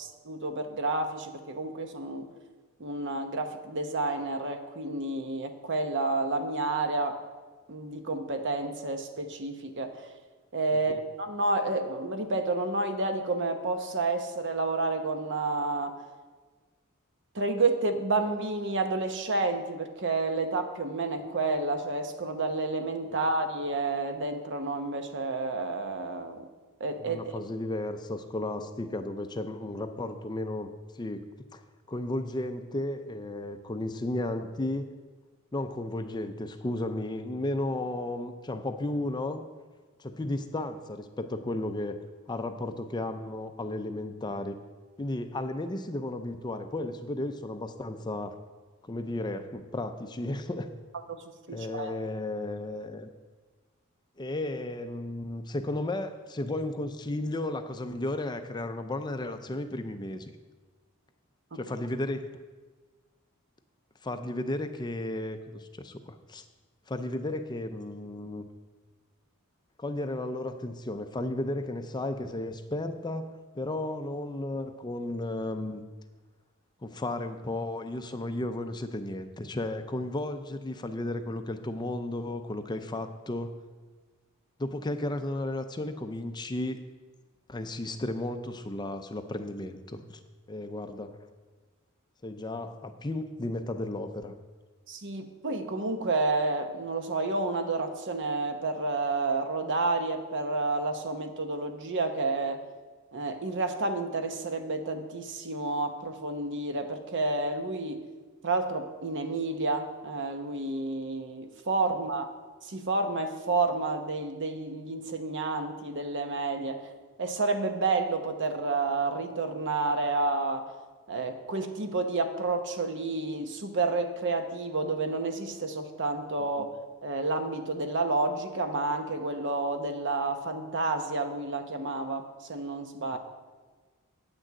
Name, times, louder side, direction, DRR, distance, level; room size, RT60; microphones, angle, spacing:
voice 1, 0.0-2.3 2.8-7.2 7.7-10.1 10.5-16.0 17.3-26.5 26.8-27.3 51.1-51.9 61.5-61.6 94.9-102.6 103.1-108.1 108.4-112.3 112.6-116.9 117.2-120.7 121.1-126.7 127.0-133.2, right 3 dB, 55° right, 7 dB, 1.0 m, -30 dB
voice 2, 27.0-30.7 31.0-31.6 31.9-34.9 35.5-39.4 40.0-42.0 42.3-44.6 45.0-48.3 48.8-50.7 51.5-53.1 54.2-60.3 61.5-62.3 64.0-66.4 66.9-68.5 69.8-75.8 76.8-83.5 84.6-86.8 87.5-90.2 90.5-91.2 92.2-94.3, left 1 dB, 20° left, 8 dB, 0.5 m, -34 dB
9.0 x 6.4 x 7.5 m, 1.4 s
head